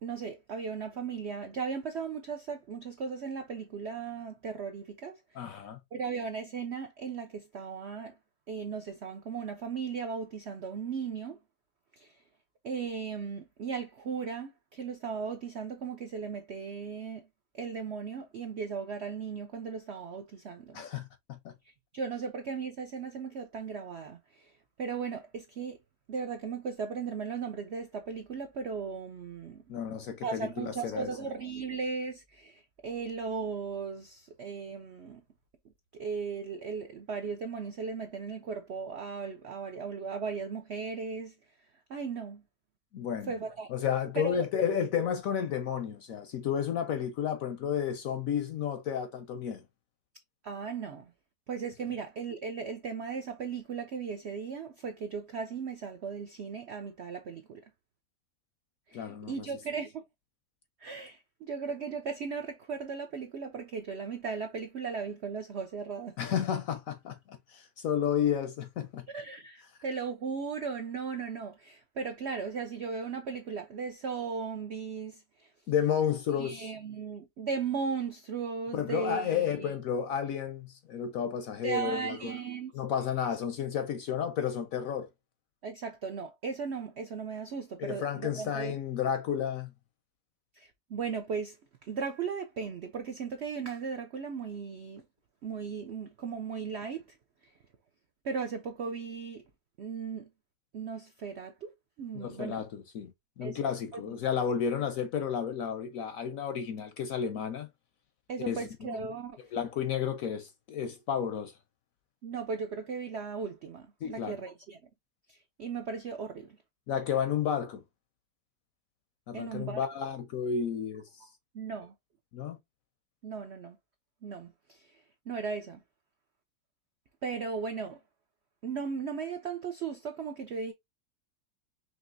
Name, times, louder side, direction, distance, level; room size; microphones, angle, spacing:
voice 1, 0.0-5.6 5.9-8.2 8.5-11.4 12.0-12.2 12.6-17.3 17.5-20.8 21.6-24.5 24.8-25.8 26.1-29.6 30.2-35.2 35.9-41.3 41.9-42.4 43.2-43.7 44.1-44.4 50.4-51.1 51.5-57.6 58.9-60.0 60.8-66.2 69.1-75.5 76.3-79.7 81.6-82.7 85.6-88.8 90.6-91.6 91.8-95.0 95.4-97.2 98.2-99.4 99.8-100.3 100.7-101.7 102.0-102.6 103.4-103.6 108.3-109.4 112.2-114.8 115.3-116.6 119.3-119.8 121.5-121.9 123.2-123.8 124.2-125.8 127.2-128.0 128.6-130.7, right 5 dB, 90° right, 0.5 m, -37 dB
voice 2, 5.3-5.8 20.7-21.5 29.7-31.2 42.9-43.3 43.7-49.6 58.9-59.5 66.2-69.0 75.7-76.7 78.7-82.3 82.7-85.1 87.8-89.7 102.1-107.7 108.5-109.1 109.5-111.5 114.0-114.4 116.9-117.8 119.3-121.1 122.3-122.6, left 8 dB, 70° left, 0.8 m, -32 dB
5.2 x 3.0 x 2.5 m
omnidirectional pair, 1.9 m